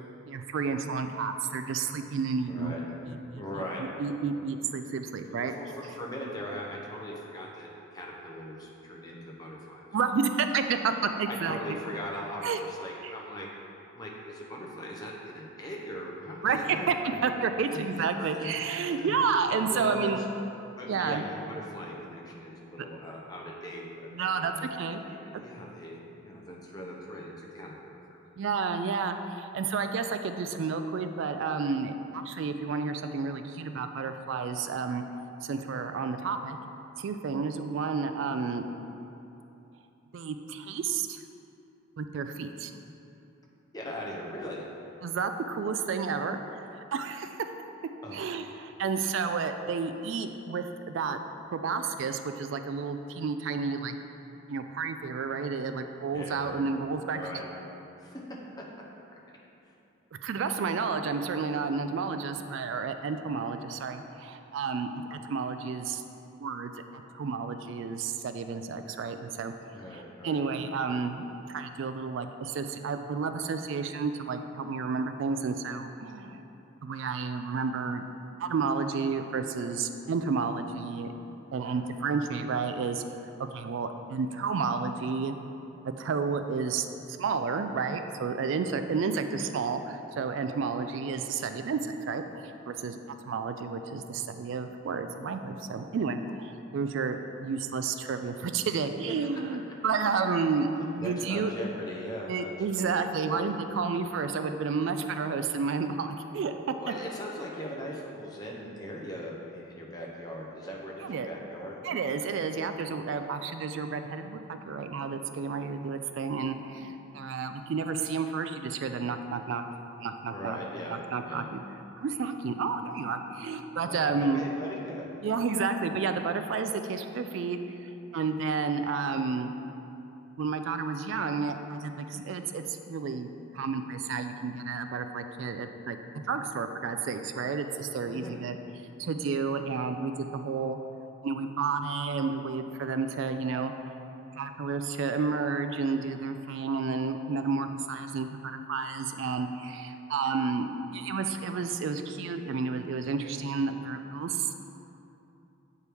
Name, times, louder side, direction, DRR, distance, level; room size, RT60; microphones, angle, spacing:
voice 1, 0.3-2.7 3.1-5.5 9.9-11.6 12.4-12.6 13.0-13.1 16.4-20.2 20.8-21.2 24.1-25.0 28.4-35.0 35.4-36.6 37.0-38.7 40.1-41.2 42.0-42.7 45.0-47.4 48.1-51.2 51.5-54.0 54.5-57.2 60.2-66.0 66.4-66.8 67.1-69.5 69.9-76.4 76.8-78.0 78.4-81.1 81.5-83.0 83.4-85.3 86.0-86.9 87.2-93.0 93.2-100.7 101.0-101.5 102.3-106.5 106.9-107.0 111.0-111.3 111.8-119.6 120.0-120.6 120.9-121.6 122.0-124.4 125.2-129.5 130.4-136.0 136.3-138.6 139.0-140.8 141.2-143.9 144.3-154.5, right 5 dB, 65° right, 8 dB, 0.3 m, -31 dB
voice 2, 2.5-2.8 3.4-3.8 5.4-9.9 11.3-13.5 13.9-17.2 17.7-17.8 18.3-19.1 19.7-20.1 20.8-28.2 43.7-44.7 48.0-48.3 56.1-56.5 57.1-57.5 58.0-58.2 69.7-70.4 81.6-81.8 99.1-99.2 100.5-103.6 106.7-111.8 113.0-113.3 120.3-121.5 123.8-125.1 138.1-138.4, equal, 20° left, -2 dB, 0.7 m, -40 dB
8.2 x 4.5 x 3.4 m, 2.8 s
head